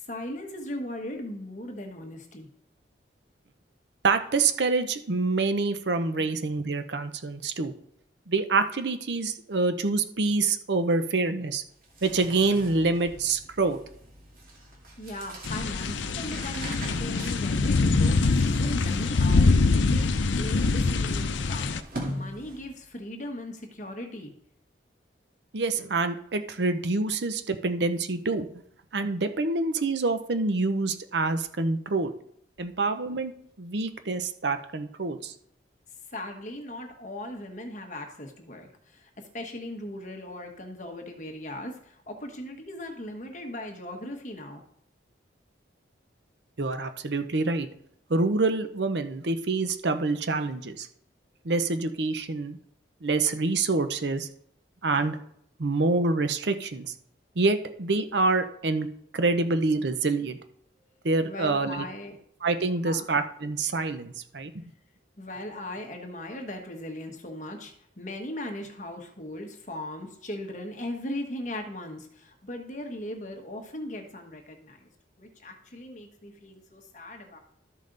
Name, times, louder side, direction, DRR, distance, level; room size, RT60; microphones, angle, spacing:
voice 1, 0.0-2.5 6.2-6.3 15.0-19.6 19.8-21.8 22.1-24.3 36.1-44.6 61.2-62.2 62.8-63.0 65.2-74.9 75.2-77.4, left 1 dB, 40° left, 4 dB, 1.3 m, -38 dB
voice 2, 4.0-7.7 8.3-11.6 12.0-13.8 25.5-28.5 28.9-32.1 32.6-33.3 33.6-35.3 46.6-47.7 48.1-50.9 51.4-52.6 53.0-54.3 54.8-55.2 55.6-56.9 57.4-58.9 59.1-60.4 61.0-61.9 62.4-64.6, right 3 dB, 65° right, 9 dB, 0.7 m, -26 dB
sound 1, 11.7-22.9, right 1 dB, 50° right, 2.2 m, -43 dB
sound 2, 15.5-21.8, left 3 dB, 80° left, 0.6 m, -24 dB
13.0 x 5.4 x 3.9 m, 0.69 s
head